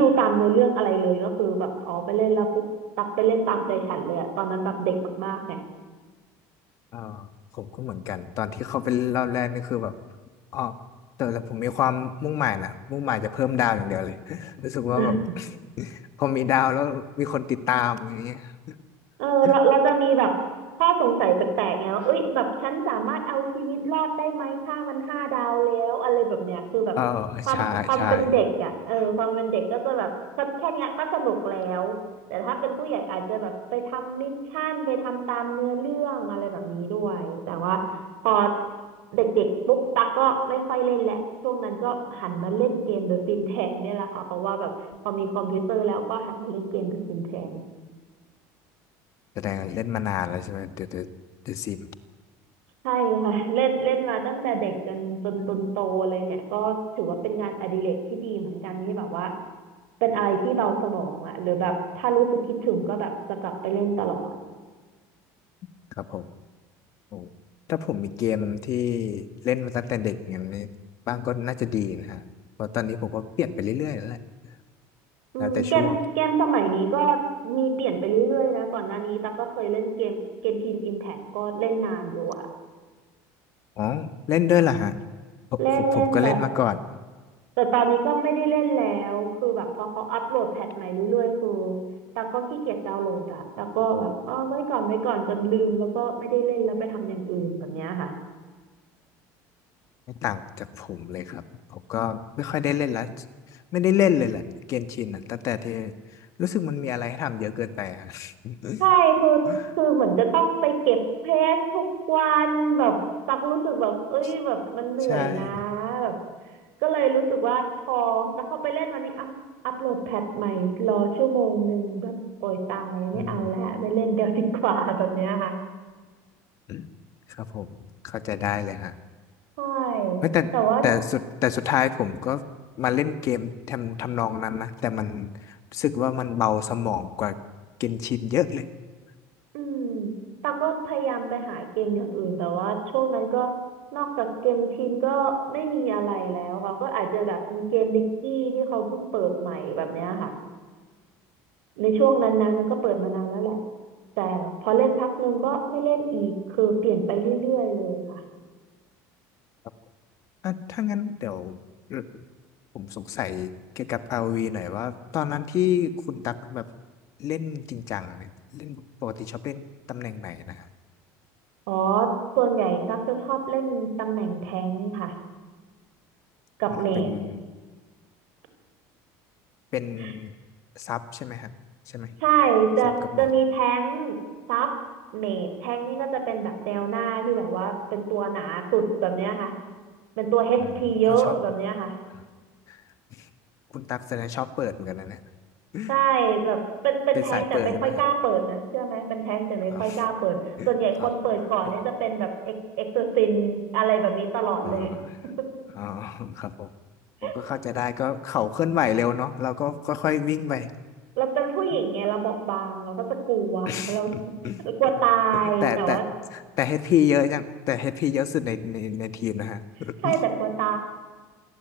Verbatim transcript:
ดูตามในเรื่องอะไรเลยก็คือแบบอ๋อไปเล่นแล้วปุ๊บตักไปเล่นตามใจฉันเลยอะตอนนั้นแบบเด็กมากๆไงอ่าผมก็เหมือนกันตอนที่เขาเป็นรอบแรกนี่คือแบบอ๋อแต่แต่ผมมีความมุ่งหมายนะมุ่งหมายจะเพิ่มดาวอย่างเดียวเลยรู้สึกว่าแบบ พอมีดาวแล้วมีคนติดตามอย่างเงี้ยเออเราเราจะมีแบบข้อสงสัยแปลกๆไงว่าเอ้ยแบบฉันสามารถเอาชีวิตรอดได้ไหมถ้ามันห้าดาวแล้วอะไรแบบเนี้ยคือแบบเออความใช่ความใช่เป็นเด็กอ่ะเออความเป็นเด็กก็จะแบบแค่เนี้ยก็สนุกแล้วแต่ถ้าเป็นผู้ใหญ่อาจจะแบบไปทำมิชชั่นไปทำตามเนื้อเรื่องอะไรแบบนี้ด้วยแต่ว่าพอเด็กๆปุ๊บตั๊กก็ไม่ค่อยเล่นแล้วช่วงนั้นก็หันมาเล่นเกมโดยฟินแทนเนี่ยแหละค่ะเพราะว่าแบบพอมีคอมพิวเตอร์แล้วก็หันมาเล่นเกมโดยฟินแทน แสดงเล่นมานานแล้วใช่ไหมเดอะเดอะเดอะซิมใช่ค่ะเล่นเล่นมาตั้งแต่เด็กจนจนจนโตเลยเนี่ยก็ถือว่าเป็นงานอดิเรกที่ดีเหมือนกันที่แบบว่าเป็นอะไรที่เบาสมองอะหรือแบบถ้ารู้สึกคิดถึงก็แบบจะกลับไปเล่นตลอดครับผมโอ้ถ้าผมมีเกมที่เล่นมาตั้งแต่เด็กอย่างนี้บ้างก็น่าจะดีนะฮะเพราะตอนนี้ผมก็เปลี่ยนไปเรื่อยๆแล้วแหละอืแล้วมแต่เกมช่วงเกมสมัยนี้ก็มีเปลี่ยนไปเรื่อยๆนะก่อนหน้านี้ตั๊กก็เคยเล่นเกมเกมทีมอิมแพคก็เล่นนานอยู่อะอ๋อเล่นด้วยเหรอฮะผมเล่ผมผมก็นเล่นแบบ เล่นมาก่อนแต่ตอนนี้ก็ไม่ได้เล่นแล้วคือแบบพอเขาอัปโหลดแพทใหม่เรื่อยๆคือแต่ก็ขี้เกียจดาวน์โหลดอะแต่ก็แบบเออไว้ก่อนไว้ก่อนจนลืมแล้วก็ไม่ได้เล่นแล้วไปทำอย่างอื่นแบบเนี้ยค่ะไม่ต่างจากผมเลยครับผมก็ไม่ค่อยได้เล่นแล้วไม่ได้เล่นเลยแหละเกมชินอ่ะตั้งแต่ที่รู้สึกมันมีอะไรให้ทำเยอะเกินไปอะ ใช่คือคือเหมือนจะต้องไปเก็บเพชรทุกวันแบบตักรู้สึกแบบเอ้ยแบบมันเหนื่อใช่ยนะแบบก็เลยรู้สึกว่าพอแล้วพอไปเล่นวันนี้อัพอัพโหลดแพทใหม่รอชั่วโมงหนึ่งแบบโอยตายไม่เอาแล้วไม่เล่นเดี๋ยวดีกว่าแบบเนี้ยค่ะครับผมเข้าใจได้เลยฮะ ใช่เฮ้ยแต่แต่ว่าแต่สุดแต่สุดท้ายผมก็มาเล่นเกมทำทำนองนั้นนะแต่มันรู้สึกว่ามันเบาสมองกว่าเกนชินเยอะเลยอืมตังก็พยายามไปหาเกมอย่างอื่นแต่ว่าช่วงนั้นก็นอกจากเกมทีมก็ไม่มีอะไรแล้วค่ะก็อาจจะแบบมีเกมดิงกี้ที่เขาเพิ่งเปิดใหม่แบบเนี้ยค่ะในช่วงนั้นนั้นมันก็เปิดมานานแล้วแหละแต่พอเล่นพักหนึ่งก็ไม่เล่นอีกคือเปลี่ยนไปเรื่อยๆเลยค่ะครับอ่ะถ้างั้นเดี๋ยวผมสงสัยเกี่ยวกับ อาร์ โอ วี หน่อยว่าตอนนั้นที่คุณตักแบบเล่นจริงจังเนี่ยเล่นปกติชอบเล่นตำแหน่งไหนนะอ๋อส่วนใหญ่ตั๊กจะชอบเล่นตำแหน่งแท้งค์ค่ะกับเมอ๋อเป็นจเป็นซับใช่ไหมฮะใช่ไหมใช่จะซับกับเมจจะมีแท้งค์ซับเมจแท้งค์นี่ก็จะเป็นแบบแนวหน้าที่แบบว่าเป็นตัวหนาสุดแบบเนี้ยค่ะเป็นตัว อื เอช พี เยอะเขาชอบแบบเนี้ยค่ะ คุณตักแสดงชอบเปิดเหมือนกันนะเนี่ยใช่แบบเป็นเป็นเป็นแท้งแต่สายเปิดไม่ค่อยกล้าใช่ไหมฮะเปิดนะเชื่อไหมเป็นแท้งแต่ไม่ค่อยกล้าเปิดส่วนใหญ่คนเปิดก่อนเนี่ยจะเป็นแบบเอ็กเอ็กซ์ซินอะไรแบบนี้ตลอดอ๋อเลยอ๋อครับผมผมก็เข้าใจได้ก็เขาเคลื่อนไหวเร็วเนาะเราก็ค่อยๆวิ่งไปเราเป็นผู้หญิงไงเราบอบบางเราก็จะกลัวเราเรากลัวตายแต่แต่แต่ว่าแต่ เอช พี เยอะจังแต่ เอช พี เยอะสุดในในในทีมนะฮะ ใช่แต่กลัวตาย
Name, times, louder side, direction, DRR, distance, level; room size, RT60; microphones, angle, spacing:
voice 1, 0.0-2.6 3.0-5.6 15.0-15.2 19.2-20.4 20.8-27.0 27.5-30.1 30.4-31.9 32.3-37.9 38.2-38.5 39.1-44.7 45.0-47.6 52.8-59.3 60.0-62.3 62.6-64.4 75.3-80.2 80.4-82.5 85.6-86.4 87.6-91.8 92.1-98.1 108.8-109.4 109.8-113.0 113.3-116.2 116.8-119.3 119.6-122.1 122.4-125.5 129.6-130.2 130.5-130.8 139.5-140.1 140.4-143.5 143.9-150.3 151.8-153.6 154.2-158.2 171.7-172.1 172.4-175.1 176.6-177.1 180.0-180.1 182.2-184.2 184.5-184.7 185.1-189.5 190.2-191.9 195.9-196.6 196.8-200.4 200.7-204.9 205.4-205.5 207.2-207.4 211.2-214.1 214.6-216.0 220.0-220.8, right 7 dB, 85° right, 8 dB, 5.1 m, -25 dB
voice 2, 6.9-7.3 7.5-9.9 10.5-10.8 11.2-15.4 15.8-18.7 19.4-19.5 27.0-28.3 28.9-29.1 49.3-51.1 51.4-51.9 66.0-66.3 67.1-67.3 67.7-70.7 71.1-72.2 72.6-74.2 75.4-76.0 83.8-85.0 85.5-86.8 100.1-101.4 101.7-103.2 103.7-108.8 109.5-109.6 115.1-115.6 123.1-123.6 126.7-126.9 127.3-127.7 128.0-129.0 130.2-130.5 130.8-132.4 132.8-137.4 137.8-138.7 160.4-161.6 161.9-162.2 162.7-166.7 167.2-170.7 176.7-177.4 179.7-180.3 180.7-181.5 181.9-182.1 183.1-183.3 190.6-191.4 192.7-192.8 193.1-193.2 193.7-195.2 195.7-196.0 197.1-198.0 199.7-200.0 200.6-200.7 201.0-201.1 204.6-205.1 205.7-206.7 207.2-210.7 213.7-214.6 215.3-216.0 216.3-220.1, left 10 dB, 45° left, 12 dB, 1.6 m, -28 dB
26.5 x 23.5 x 9.2 m, 1.4 s
cardioid pair, 155°, 8 cm